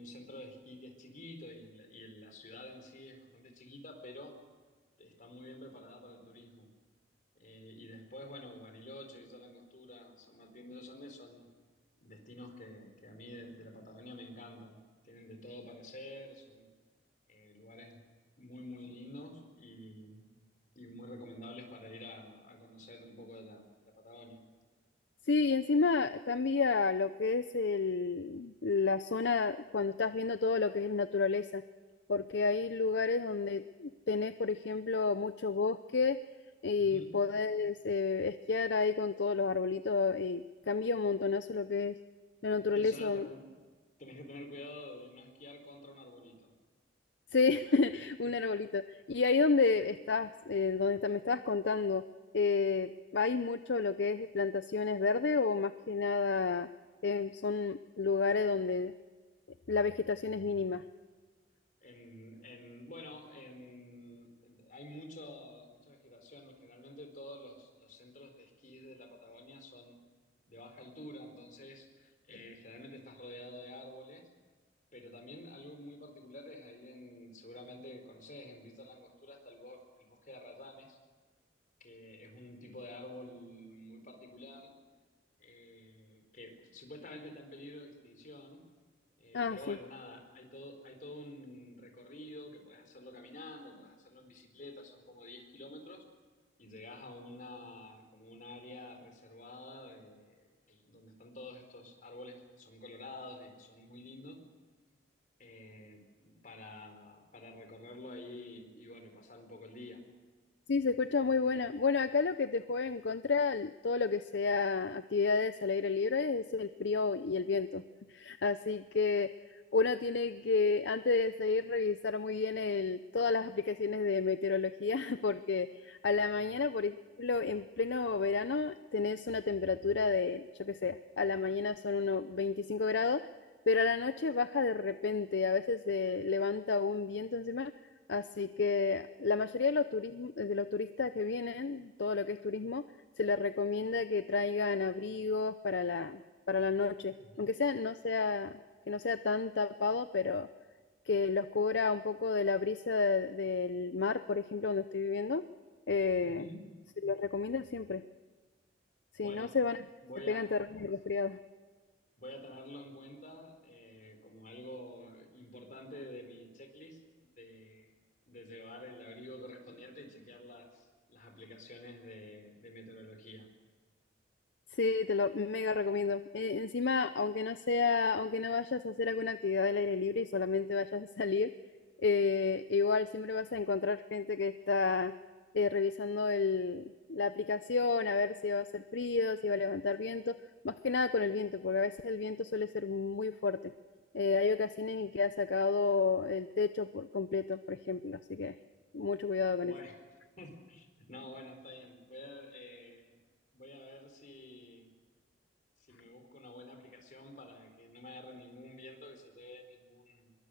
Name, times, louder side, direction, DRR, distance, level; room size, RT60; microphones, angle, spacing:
voice 1, 0.0-4.3 5.0-6.7 7.4-11.5 12.0-16.7 17.3-18.0 18.4-20.3 20.7-23.6 24.0-24.4 36.7-37.1 42.8-43.5 44.0-46.5 61.8-70.0 70.5-74.3 74.9-81.0 81.8-84.8 85.4-88.7 89.2-96.0 96.6-100.4 100.7-104.4 105.4-110.0 126.3-126.6 147.2-147.5 156.2-156.6 159.2-159.6 160.0-160.4 162.2-167.0 167.4-167.9 168.3-173.5 199.6-200.0 200.4-203.2 203.5-204.9 205.8-210.3, left 1 dB, 45° left, 4 dB, 4.5 m, -50 dB
voice 2, 25.3-31.6 32.1-36.2 36.6-42.0 42.4-43.3 47.3-52.0 52.3-56.7 57.0-58.9 59.7-60.8 89.3-89.8 110.7-117.8 118.1-133.2 133.7-137.7 138.1-142.8 143.2-146.2 146.5-148.5 148.9-150.5 151.1-155.4 155.9-156.5 157.0-158.0 159.1-159.8 160.3-161.4 174.7-181.5 182.0-185.1 185.5-190.3 190.6-193.7 194.1-198.5 198.9-199.7, left 4 dB, 70° left, 11 dB, 0.6 m, -31 dB
25.0 x 22.5 x 6.5 m, 1.4 s
head